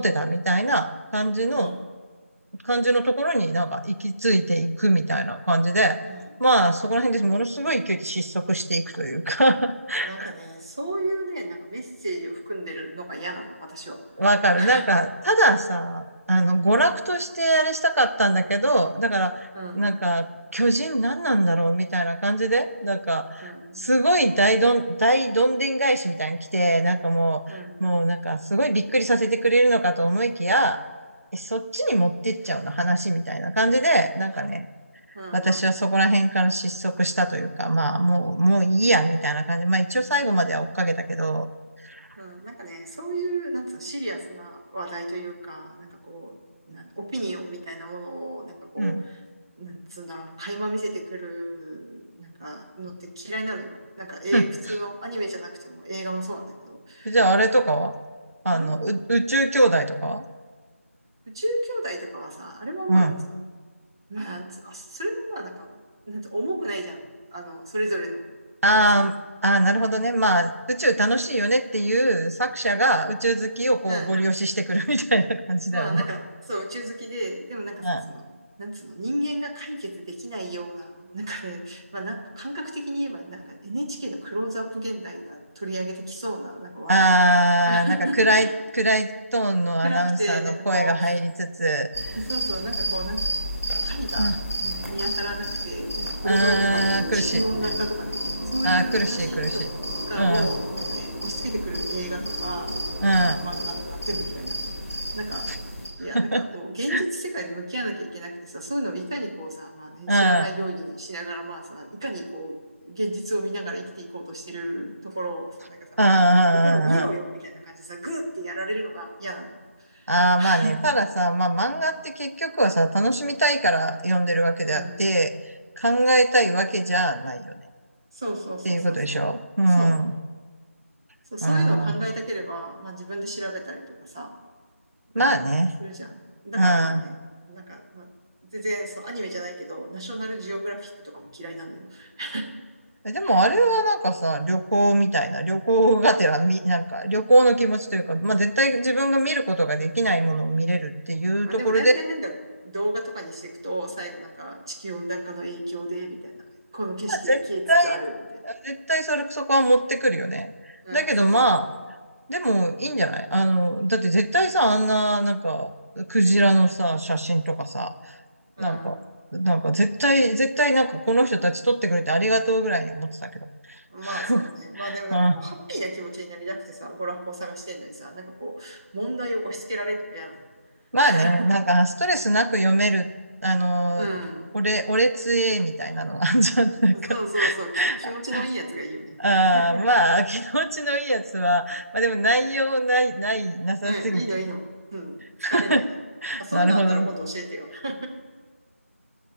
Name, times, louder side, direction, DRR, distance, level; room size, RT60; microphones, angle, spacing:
voice 1, 0.0-1.7 2.6-6.0 6.4-10.3 14.2-19.5 19.7-20.3 20.5-30.8 31.3-34.7 35.3-41.5 41.8-42.0 48.8-49.0 54.3-54.5 57.0-57.9 58.4-60.2 62.9-63.1 68.6-69.1 69.4-76.1 77.8-78.1 86.9-88.5 88.8-92.2 94.2-94.4 96.2-97.4 98.6-99.7 100.2-100.5 103.0-103.4 106.1-106.4 106.9-107.0 110.1-110.5 116.0-117.1 120.1-125.3 125.8-127.5 128.6-130.1 131.4-132.0 135.1-135.7 136.5-137.0 143.0-151.9 157.1-157.4 157.7-158.0 158.4-160.5 160.9-161.6 162.3-165.7 166.0-167.9 168.6-169.0 169.3-173.5 174.0-174.4 174.8-175.4 180.9-183.1 183.4-184.1 184.5-187.0 187.4-188.0 188.3-188.4 189.2-194.2 195.4-195.8 196.2-197.1, right 1 dB, 75° right, 8 dB, 1.0 m, -22 dB
voice 2, 1.5-1.9 6.0-6.2 10.0-14.0 14.5-14.9 19.5-20.1 23.4-23.9 27.5-27.8 35.1-35.6 42.2-46.4 46.7-49.2 49.6-57.2 58.5-58.7 61.3-63.3 64.1-67.0 67.3-68.3 68.7-69.1 73.9-74.2 75.7-78.3 78.6-87.2 87.7-88.5 89.8-91.2 92.1-93.4 93.8-94.3 94.6-99.7 100.1-102.7 103.2-105.5 106.0-112.6 112.8-115.8 116.1-116.2 116.5-119.6 119.9-120.1 120.4-120.9 124.6-125.0 128.1-129.2 129.8-129.9 131.3-134.3 135.1-135.4 135.8-137.1 137.5-138.1 138.4-142.5 143.2-143.4 151.4-152.3 152.6-156.4 156.7-158.4 160.8-161.5 168.6-169.1 173.9-180.4 181.0-181.5 184.0-184.7 186.9-189.8 193.8-195.9 196.4-198.1, right 1 dB, 15° right, 0 dB, 0.9 m, -32 dB
sound 1, 91.9-105.9, equal, 5° left, 1.9 m, -31 dB
15.0 x 6.5 x 6.0 m, 1.5 s
figure-of-eight pair, 170°, 8 cm